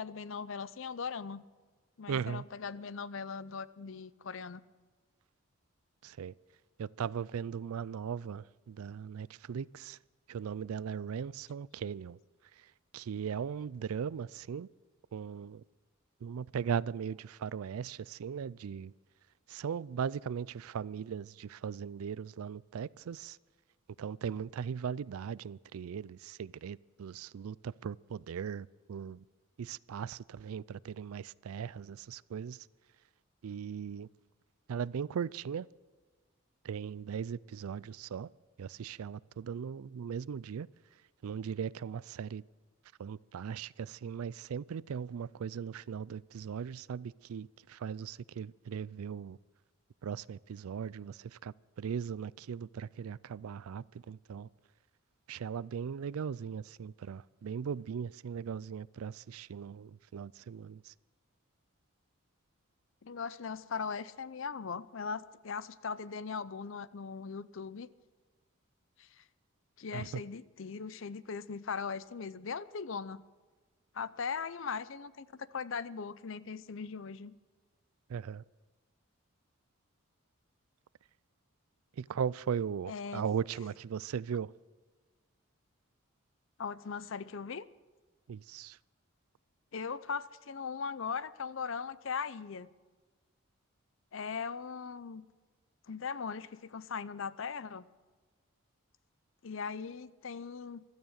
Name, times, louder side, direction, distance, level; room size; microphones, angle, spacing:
voice 1, 0.0-1.4 2.0-4.6 63.0-67.9 69.0-69.2 69.8-73.2 73.9-77.4 82.9-83.2 86.6-87.7 89.7-92.7 94.1-95.3 95.9-97.9 99.4-100.8, left 5 dB, 65° left, 0.6 m, -39 dB
voice 2, 2.1-2.4 6.0-6.3 6.8-10.0 10.3-12.2 12.9-14.7 15.1-15.6 16.2-18.9 19.5-23.4 24.0-29.2 29.6-32.6 33.4-34.1 34.7-35.7 36.6-38.3 38.6-40.7 41.2-42.4 43.0-49.4 50.0-54.5 55.3-60.8 69.9-70.1 78.1-78.4 82.0-84.5 88.3-88.8, right 7 dB, 85° right, 0.4 m, -38 dB
16.0 x 13.0 x 6.5 m
head